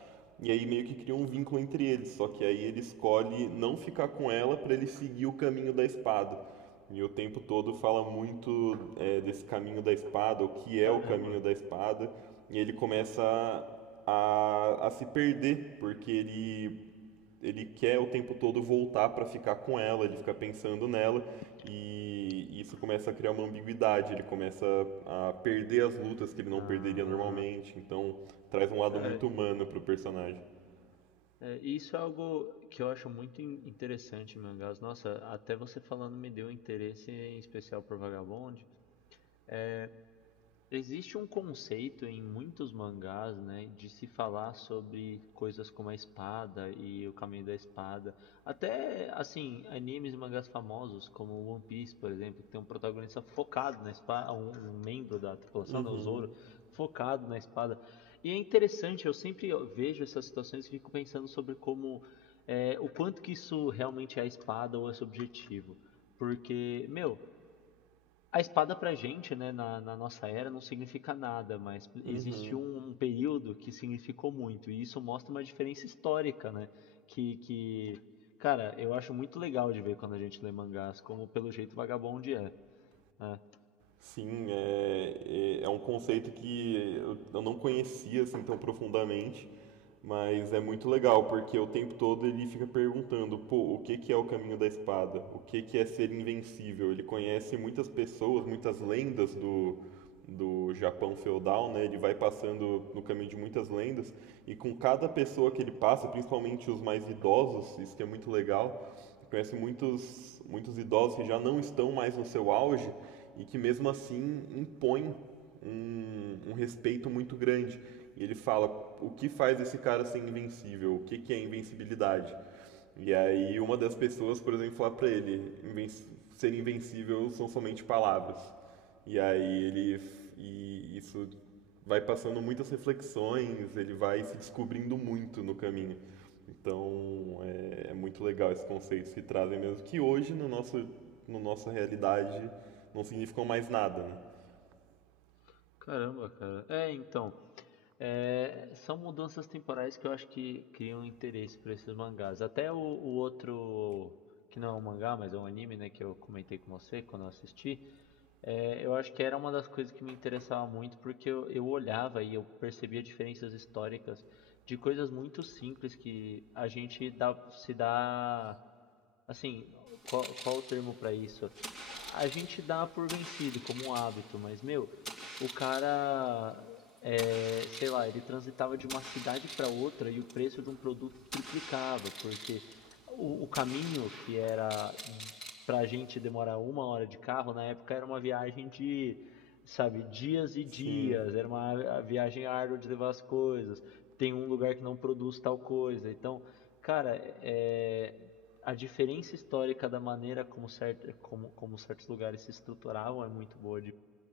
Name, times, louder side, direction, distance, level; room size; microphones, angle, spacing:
voice 1, 0.4-6.4 6.9-12.1 12.5-13.7 14.1-16.8 17.4-28.2 28.5-30.4 55.6-56.2 72.0-72.6 84.0-89.4 90.0-99.8 100.3-104.1 104.5-115.2 115.6-128.5 129.1-131.3 131.9-136.3 136.6-140.9 141.3-142.5 142.9-144.2 171.9-172.2 190.8-191.2, right 14 dB, 70° right, 1.0 m, -33 dB
voice 2, 10.9-11.3 26.6-27.4 28.9-29.2 31.4-38.6 39.5-39.9 40.7-48.1 48.5-62.0 62.5-65.7 66.2-67.2 68.3-76.7 77.1-78.0 78.4-82.5 83.2-83.4 145.9-147.3 148.0-154.1 154.6-157.8 158.4-164.2 164.7-168.6 169.3-171.5 171.9-174.9 175.4-182.6 183.1-185.3 185.7-189.2 189.7-196.4 196.8-198.3 198.6-203.9, left 13 dB, 70° left, 0.6 m, -37 dB
sound 1, 169.9-186.3, right 1 dB, 15° left, 2.6 m, -47 dB
26.5 x 24.5 x 8.0 m
cardioid pair, 175°, 2 cm